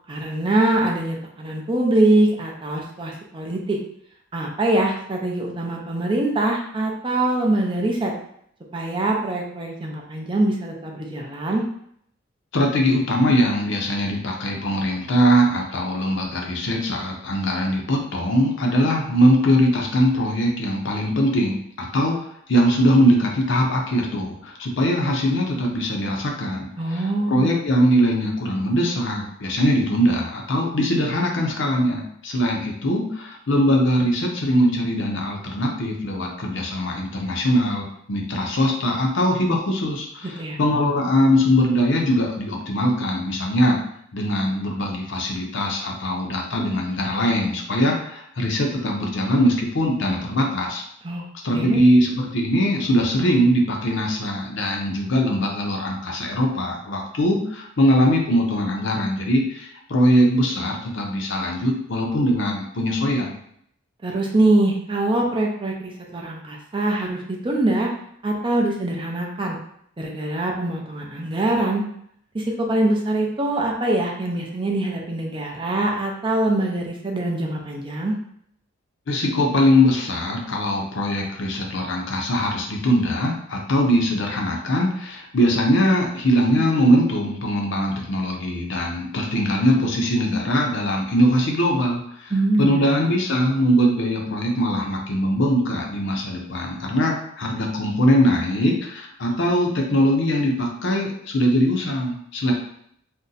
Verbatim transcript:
Karena adanya tekanan publik atau situasi politik. Apa ya strategi utama pemerintah atau lembaga riset supaya proyek-proyek jangka panjang bisa tetap berjalan? Strategi utama yang biasanya dipakai pemerintah atau lembaga riset saat anggaran dipotong adalah memprioritaskan proyek yang paling penting atau yang sudah mendekati tahap akhir tuh, supaya hasilnya tetap bisa dirasakan. Oh, Proyek yang nilainya kurang mendesak biasanya ditunda atau disederhanakan skalanya. Selain itu, lembaga riset sering mencari dana alternatif lewat kerjasama internasional, mitra swasta, atau hibah khusus. gitu ya. Pengelolaan sumber daya juga dioptimalkan, misalnya dengan berbagi fasilitas atau data dengan negara lain, supaya riset tetap berjalan meskipun dana terbatas. Oke. Strategi seperti ini sudah sering dipakai NASA dan juga lembaga luar angkasa Eropa waktu mengalami pemotongan anggaran. Jadi, proyek besar tetap bisa lanjut walaupun dengan penyesuaian. Terus nih, kalau proyek-proyek riset luar angkasa harus ditunda atau disederhanakan gara-gara pemotongan anggaran, risiko paling besar itu apa ya yang biasanya dihadapi negara atau lembaga riset dalam jangka panjang? Risiko paling besar kalau proyek riset luar angkasa harus ditunda atau disederhanakan, biasanya hilangnya momentum pengembangan teknologi dan tertinggalnya posisi negara dalam inovasi global. Hmm, gitu. Penundaan bisa membuat biaya proyek malah makin membengkak di masa depan karena harga komponen naik atau teknologi yang dipakai sudah jadi usang. Selain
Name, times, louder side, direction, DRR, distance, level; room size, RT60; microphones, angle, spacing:
voice 1, 0.1-3.8 4.3-8.1 8.7-11.6 26.8-27.5 40.2-40.6 51.0-51.3 51.5-51.8 64.0-67.9 68.2-69.6 70.0-71.8 72.3-78.1 92.3-93.1, right 2 dB, 25° right, 0 dB, 0.5 m, -23 dB
voice 2, 12.5-22.2 22.5-43.8 44.1-50.8 51.4-63.3 79.1-92.3 92.6-102.5, equal, 65° left, 1 dB, 0.6 m, -21 dB
2.6 x 2.1 x 3.8 m, 0.68 s
head